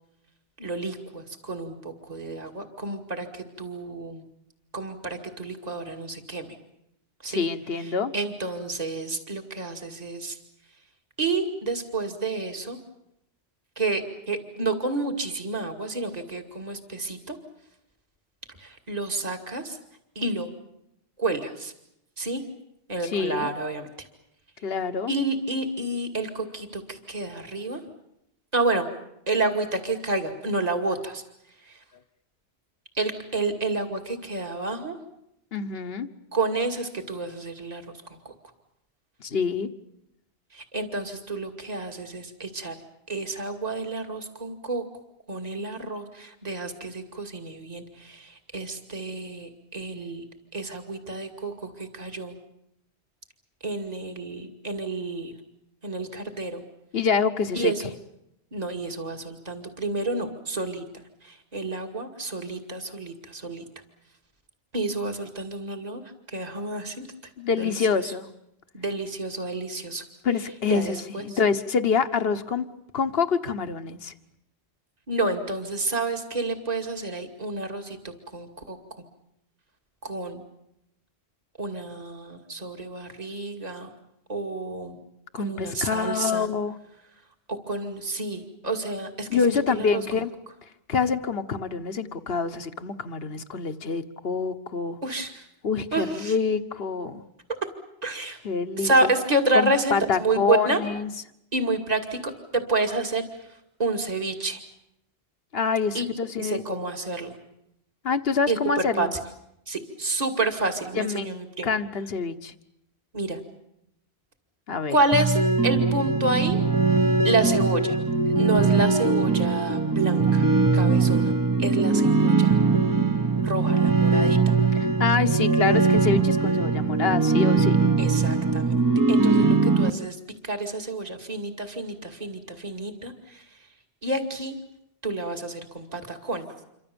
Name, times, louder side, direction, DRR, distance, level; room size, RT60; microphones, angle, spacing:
voice 1, 0.6-4.3 4.7-6.6 7.2-7.4 7.8-10.4 11.2-12.8 13.8-14.0 14.3-17.4 18.6-19.8 20.2-20.5 21.2-21.7 22.2-22.4 22.9-23.9 25.1-27.8 28.5-28.8 29.3-31.2 31.6-31.8 32.9-35.0 36.3-37.8 38.1-38.3 40.5-42.7 43.1-44.8 45.3-50.2 50.5-52.4 53.6-55.3 55.8-56.6 57.5-57.9 58.5-60.8 61.2-63.6 64.7-66.0 66.3-67.1 67.6-67.8 68.7-70.0 70.7-71.4 75.1-78.8 80.0-80.4 81.6-83.9 84.3-85.0 85.3-86.5 87.5-90.0 95.0-95.4 95.9-96.3 98.0-98.4 98.8-99.9 100.2-100.8 101.5-103.3 103.8-104.6 105.9-106.1 106.4-107.4 108.5-108.6 109.0-109.2 109.7-111.7 113.1-113.4 114.9-116.6 117.2-118.0 118.4-120.5 120.7-121.3 121.6-122.6 123.4-124.5 128.0-128.7 129.1-130.2 130.4-133.4 134.0-134.6 135.0-136.5, right 2 dB, 35° right, 3 dB, 2.5 m, -29 dB
voice 2, 7.3-8.1 23.0-23.5 24.6-25.1 35.5-36.1 39.2-39.7 56.9-57.7 67.4-68.3 70.2-74.1 85.3-86.8 89.3-90.3 90.9-95.0 95.6-97.2 98.4-99.1 99.5-101.1 105.5-106.6 108.0-109.1 110.9-111.3 111.6-112.5 114.7-115.0 124.8-127.8, left 5 dB, 65° left, 10 dB, 1.5 m, -26 dB
sound 1, 115.1-129.9, right 4 dB, 20° right, 1.2 m, -21 dB
28.0 x 25.0 x 7.0 m, 0.81 s
omnidirectional pair, 1.1 m